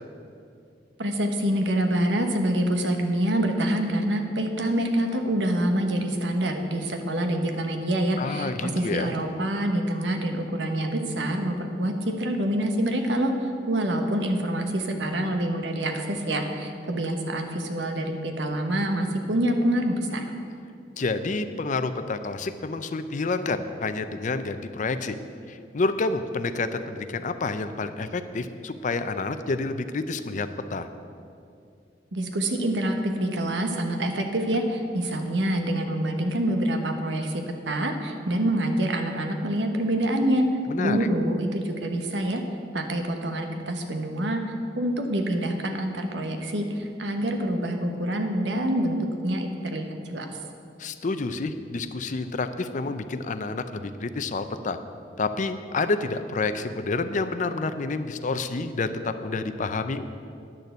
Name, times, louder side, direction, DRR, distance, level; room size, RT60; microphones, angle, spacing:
voice 1, 1.0-13.3 13.7-20.2 32.1-40.4 40.8-42.4 42.7-44.4 44.7-49.0 49.2-50.3, right 1 dB, 85° right, 4 dB, 1.2 m, -26 dB
voice 2, 8.2-9.1 21.0-25.2 25.5-30.9 40.7-41.1 50.8-54.8 55.2-60.1, left 3 dB, 45° left, 10 dB, 0.5 m, -29 dB
10.0 x 6.7 x 8.0 m, 2.5 s
head